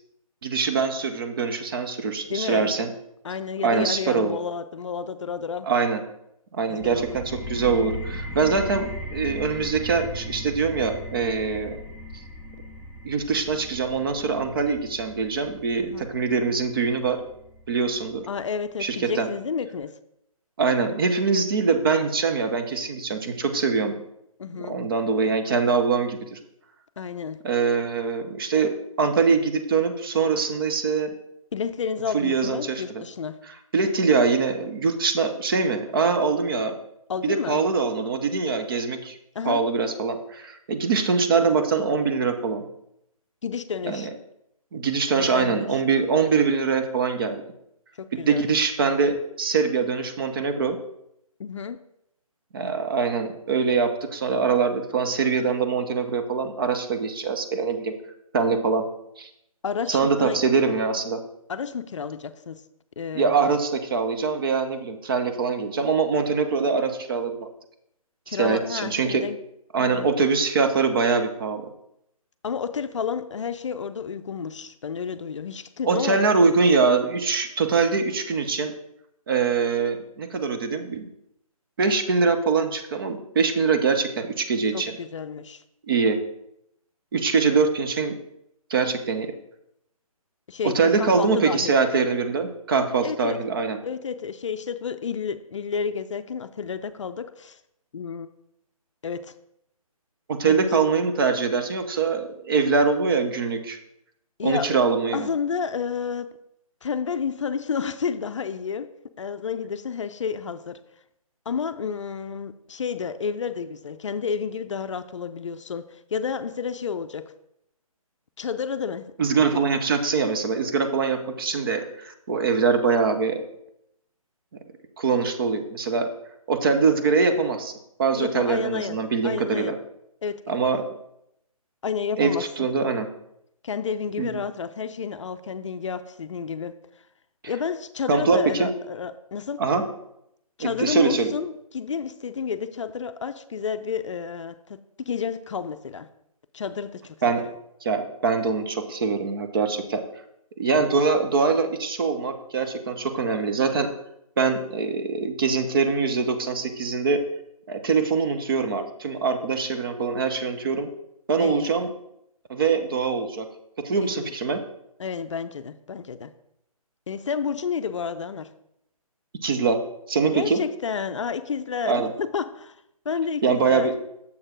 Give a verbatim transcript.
Gidişi ben sürürüm, dönüşü sen sürürsün, Değil mi? sürersin. Aynen ya da Aynen yarı süper yarı olur. mola, molada dura dura. Aynen. Aynen gerçekten çok güzel olur. Ben zaten e, önümüzdeki ay işte diyorum ya e, yurt dışına çıkacağım. Ondan sonra Antalya'ya gideceğim, geleceğim. Hı Bir hı. takım liderimizin düğünü var. Biliyorsundur. Aa, evet evet Şirketten. gideceksiniz değil mi hepiniz? Aynen. Hepimiz değil de ben gideceğim ya. Ben kesin gideceğim. Çünkü çok seviyorum. Hı hı. Ondan dolayı yani kendi ablam gibidir. Aynen. Ee, işte Antalya'ya gidip dönüp sonrasında ise Biletlerinizi full aldınız yazan mı yurt çeşme. dışına? Bilet değil ya yine yurt dışına şey mi? Aa aldım ya. Bir Aldın de mı? pahalı da almadım. O dedin ya gezmek Aha. pahalı biraz falan. E, gidiş dönüş nereden baksan on bin lira falan. Gidiş dönüş. Yani gidiş dönüş aynen Güzelmiş. on bir on bir bin liraya falan geldi. Çok Bir de güzel. gidiş bende Serbiya dönüş Montenegro. Hı hı. Ya, aynen öyle yaptık. Sonra aralarda falan Serbia'dan da Montenegro'ya falan araçla geçeceğiz. Veya ne bileyim trenle falan. Sana da Araçla tavsiye ederim ya aslında. araç mı kiralayacaksınız? Ya Ee, araçla kiralayacağım veya ne bileyim trenle falan geleceğim. Ama Montenegro'da araç kiraladım artık. kirala Seyahat için. ha Çünkü direkt aynen Hı. otobüs fiyatları bayağı bir pahalı. Ama otel falan her şey orada uygunmuş. Ben öyle duydum. Hiç gitmedim ama Oteller uygun ya. Üç, totalde üç gün için eee, ne kadar ödedim? beş bin lira falan çıktı ama beş bin lira gerçekten üç gece için çok güzelmiş. iyi. üç gece dört gün için gerçekten iyi. Şey e, Otelde kaldı mı kahvaltı peki dahil. seyahatlerin birinde? Kahvaltı Evet evet. dahil aynen. Evet evet. Şey işte bu il, illeri gezerken otellerde kaldık. Hmm, Evet. Otelde Evet. kalmayı mı tercih edersin yoksa evler oluyor ya günlük. Onu Ya kiralamayı mı? aslında e, tembel insan için otel daha iyi. En azından gidersin her şey hazır. Ama mm, şey de evler de güzel. Kendi evin gibi daha rahat olabiliyorsun. Ya da mesela şey olacak. Çadıra da ben Izgara falan e, yapacaksın ya mesela. Izgara falan yapmak için de bu evler bayağı bir kullanışlı oluyor. Mesela otelde ızgarayı yapamazsın. Bazı yap otellerde aynen en aynen. azından bildiğim Aynen kadarıyla. aynen. Evet. Ama Aynen ev yapamazsın. tuttuğunda aynen. Kendi evin Hı gibi hı. rahat rahat her şeyini al kendin yap istediğin gibi. Ya ben çadıra da Kamplar peki? ra- ra- nasıl? Aha. E, de Çadırım söyle söyle. olsun, gideyim istediğim yerde çadırı aç, güzel bir e, ta- bir gece kal mesela. Çadırı da çok severim. Ben ya ben de onu çok seviyorum ya gerçekten. Yani doğa, doğayla iç içe olmak gerçekten çok önemli. Zaten ben e, gezintilerimin yüzde doksan sekizinde e, telefonu unutuyorum artık. Tüm arkadaş çevrem falan her şeyi unutuyorum. Ben En olacağım iyisi. ve doğa olacak. Katılıyor musun Kesin. fikrime? Evet bence de. Bence de. E, sen burcun neydi bu arada Anar? İkizler. Senin peki? Gerçekten. Aa ikizler. Aynen. Ben de Yani bayağı ikizler. bir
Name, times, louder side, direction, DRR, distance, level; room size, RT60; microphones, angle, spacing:
voice 1, 0.4-2.9 3.6-4.4 5.6-6.0 6.5-11.8 13.0-17.2 17.7-18.2 18.8-19.3 20.6-23.9 24.5-26.4 27.4-31.1 32.1-33.0 33.7-36.7 37.2-39.1 39.4-42.6 43.9-44.1 44.7-47.4 48.2-50.8 52.5-57.9 58.3-58.8 59.2-59.3 59.9-61.2 63.1-67.5 68.3-69.2 69.7-71.6 75.8-78.7 79.3-81.1 81.8-84.9 85.9-86.2 87.1-88.2 88.7-89.3 90.6-93.8 100.3-103.8 104.4-105.3 119.2-123.4 125.0-126.1 126.5-127.7 128.0-129.7 130.5-130.8 132.2-133.1 134.2-134.3 138.1-138.7 139.6-139.8 140.6-141.3 147.2-147.4 147.8-150.0 150.6-153.9 154.4-157.2 157.7-160.9 161.3-161.9 162.5-163.5 163.8-164.6 169.4-169.8 170.1-170.6 171.9-172.1 173.4-174.0, right 5 dB, 40° right, 7 dB, 0.7 m, -23 dB
voice 2, 2.3-2.7 3.2-5.7 6.7-7.2 15.8-16.1 18.3-19.9 24.4-24.8 27.0-27.4 31.5-33.4 37.1-37.6 39.3-39.6 43.4-44.1 45.2-45.7 48.2-48.4 51.4-51.8 59.6-60.4 61.5-62.6 63.0-63.5 68.3-69.4 69.8-70.1 72.4-76.6 84.7-85.6 90.5-91.7 93.0-93.4 93.8-97.6 97.9-98.3 99.0-99.3 100.4-100.7 104.4-104.8 105.1-106.3 106.8-108.9 109.2-110.8 111.5-117.3 118.4-119.1 119.5-119.6 128.2-129.7 130.2-130.4 131.8-132.7 133.6-136.7 137.5-139.6 140.6-144.8 145.1-146.1 146.5-147.5 161.4-161.7 164.0-164.3 165.0-166.3 167.1-168.5 170.3-172.8 173.1-173.9, left 6 dB, 55° left, 11 dB, 0.5 m, -30 dB
sound 1, 6.8-18.2, equal, 5° right, 0.4 m, -37 dB
6.9 x 4.4 x 5.0 m, 0.78 s
figure-of-eight pair, 155°, 19 cm